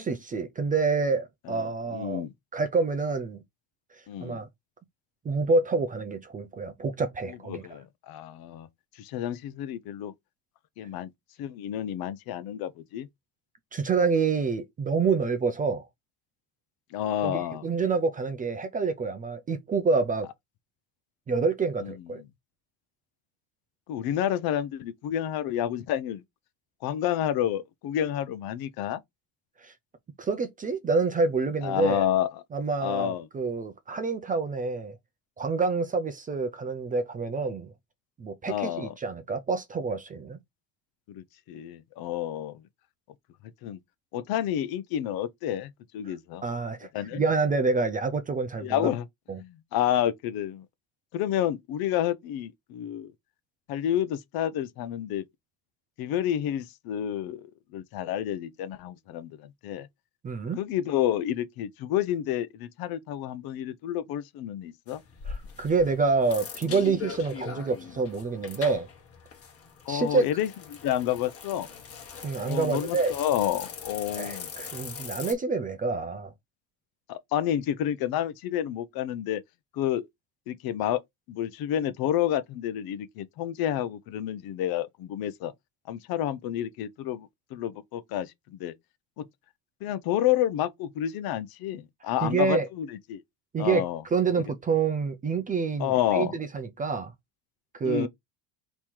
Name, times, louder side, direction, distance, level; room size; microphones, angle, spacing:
voice 1, 0.0-2.2 2.5-3.4 4.2-4.5 5.2-7.6 13.7-15.9 17.2-20.3 21.3-22.2 29.6-29.7 30.2-32.0 32.5-35.0 35.4-37.7 38.2-40.4 46.1-46.2 46.4-48.9 49.3-49.4 60.2-60.6 65.3-68.9 69.9-70.2 72.2-73.1 74.1-76.3 92.2-92.7 93.5-97.1 97.7-98.1, right 4 dB, 20° right, 0.5 m, -27 dB
voice 2, 1.5-2.3 4.1-4.4 7.3-8.7 9.0-10.1 10.8-11.1 11.4-13.1 16.9-17.7 21.8-22.2 23.9-26.2 26.8-29.0 31.6-32.3 32.8-33.3 38.5-38.9 41.1-42.6 43.6-43.8 44.1-46.4 46.9-47.2 48.6-49.1 49.4-50.6 51.1-53.1 53.7-55.2 56.0-57.5 57.7-59.9 60.6-65.0 69.9-71.7 72.4-74.5 77.1-79.4 79.7-80.1 80.5-81.0 81.3-85.5 85.9-88.7 89.2-89.3 89.8-93.2 93.6-94.0 94.3-94.4 95.8-96.3 97.8-98.1, left 11 dB, 55° left, 0.7 m, -30 dB
sound 1, 64.9-75.3, left 6 dB, 35° left, 1.4 m, -41 dB
3.6 x 3.1 x 4.4 m
cardioid pair, 130°, 43 cm